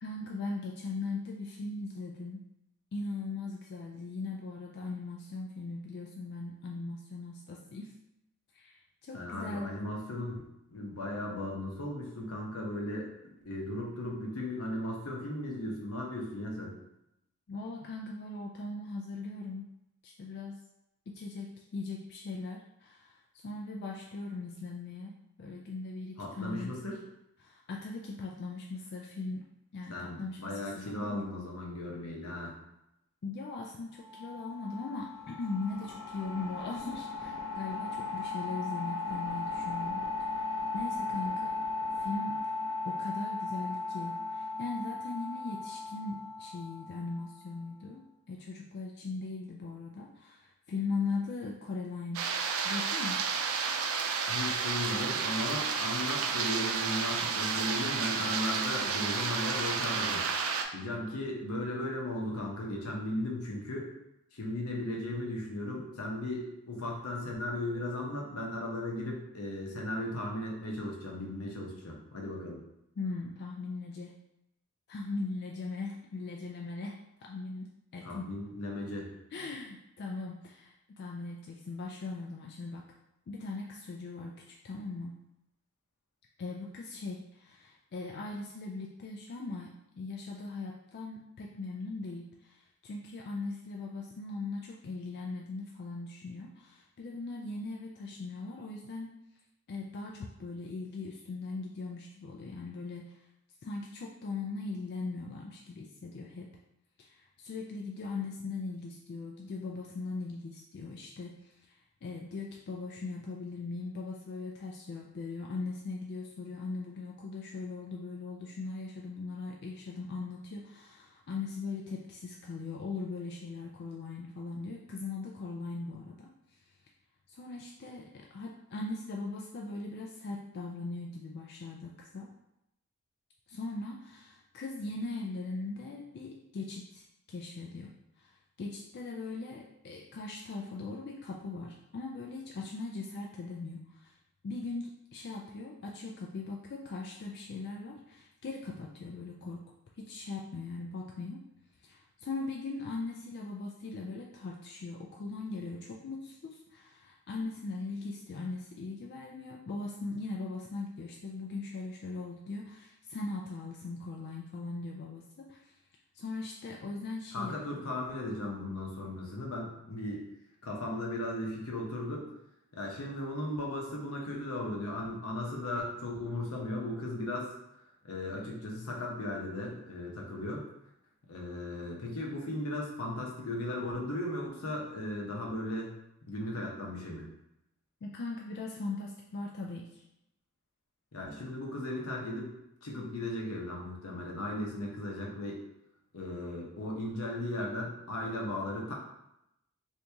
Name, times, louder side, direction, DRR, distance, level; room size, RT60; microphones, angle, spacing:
voice 1, 0.0-2.4 2.9-7.9 8.5-8.8 9.0-9.9 17.5-19.7 20.0-20.6 21.1-26.7 27.4-29.5 29.7-31.3 33.2-40.0 40.7-41.6 42.0-42.4 42.8-52.3 52.6-53.4 73.0-74.2 74.9-78.3 79.3-82.9 83.3-85.2 86.4-99.1 99.7-103.2 103.6-106.6 107.0-111.6 112.0-126.3 127.3-132.3 133.5-137.9 138.2-144.1 144.4-149.7 150.0-151.4 151.8-165.7 166.1-167.8 188.0-190.0, left 3 dB, 50° left, -1 dB, 0.3 m, -39 dB
voice 2, 9.1-13.1 13.5-16.8 26.2-27.0 29.9-32.6 54.3-60.2 60.7-63.9 64.3-72.6 78.0-79.1 167.3-170.2 170.6-172.3 172.7-177.5 178.0-180.6 181.3-185.9 186.2-187.3 191.1-192.5 192.8-195.6 196.1-198.9, left 1 dB, 80° left, -1 dB, 0.8 m, -36 dB
sound 1, 34.0-47.5, left 3 dB, 5° left, 1.0 m, -37 dB
sound 2, 52.1-60.6, right 5 dB, 65° right, 0.4 m, -31 dB
2.9 x 2.7 x 3.4 m, 0.84 s
head